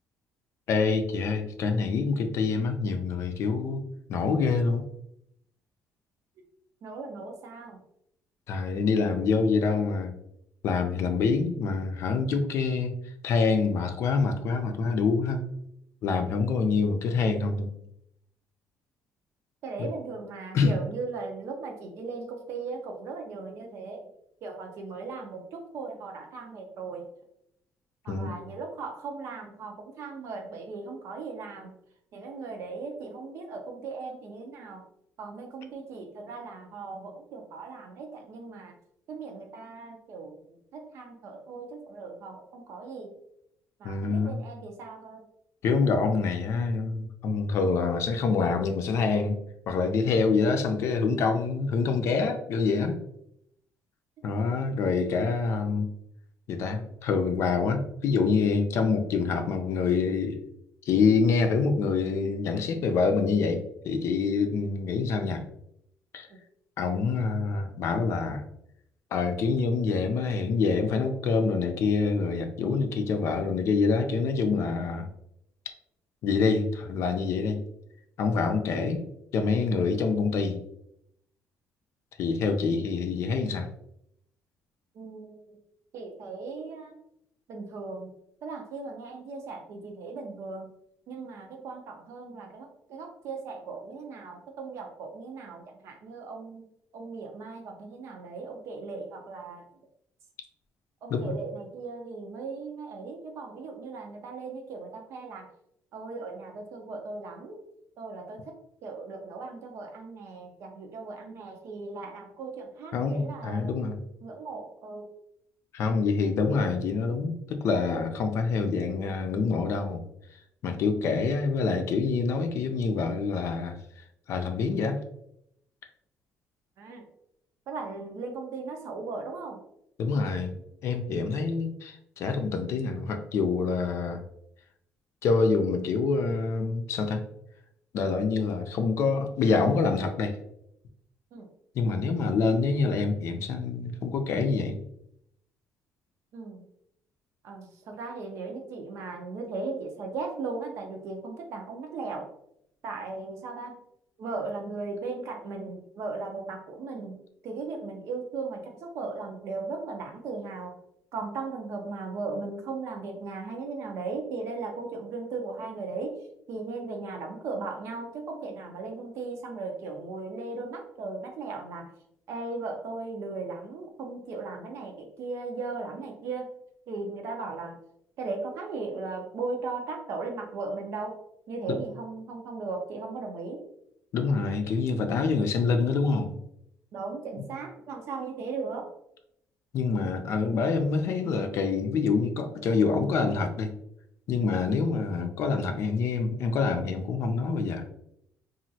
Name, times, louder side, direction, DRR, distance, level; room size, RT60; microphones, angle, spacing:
voice 1, 0.7-3.8 4.1-4.9 8.5-10.1 10.6-12.9 13.2-15.4 16.0-17.7 19.8-19.9 20.5-20.7 28.1-28.3 43.8-44.4 45.6-49.4 49.7-53.0 54.2-55.9 56.5-60.4 60.8-65.4 66.1-66.3 66.8-68.5 69.1-75.1 76.2-77.6 78.2-79.1 79.3-80.6 82.2-83.7 101.1-101.3 112.9-114.0 115.7-120.0 120.6-123.8 124.3-125.0 130.0-134.2 135.2-137.2 137.9-140.4 141.7-144.8 181.7-181.8 184.1-186.4 189.7-193.7 194.3-197.9, left 4 dB, 60° left, 6 dB, 0.4 m, -26 dB
voice 2, 6.8-7.8 19.6-24.1 24.4-27.1 28.0-31.7 32.1-34.8 35.2-38.7 39.1-40.4 40.7-43.1 43.8-45.3 78.3-78.5 82.7-82.8 84.9-85.6 85.9-87.0 87.5-88.1 88.4-90.7 91.1-96.7 96.9-99.6 101.0-105.5 105.9-107.6 108.0-108.5 108.8-115.1 126.8-127.0 127.7-129.6 131.4-131.5 141.3-141.5 146.3-146.6 147.4-152.3 152.8-153.8 154.2-157.1 157.4-160.8 161.1-166.2 166.5-171.9 172.3-176.5 176.9-177.8 178.2-181.2 181.5-183.6 186.9-188.9, right 4 dB, 65° right, 3 dB, 0.6 m, -37 dB
3.0 x 2.5 x 2.7 m, 0.76 s
cardioid pair, 120°, 5 cm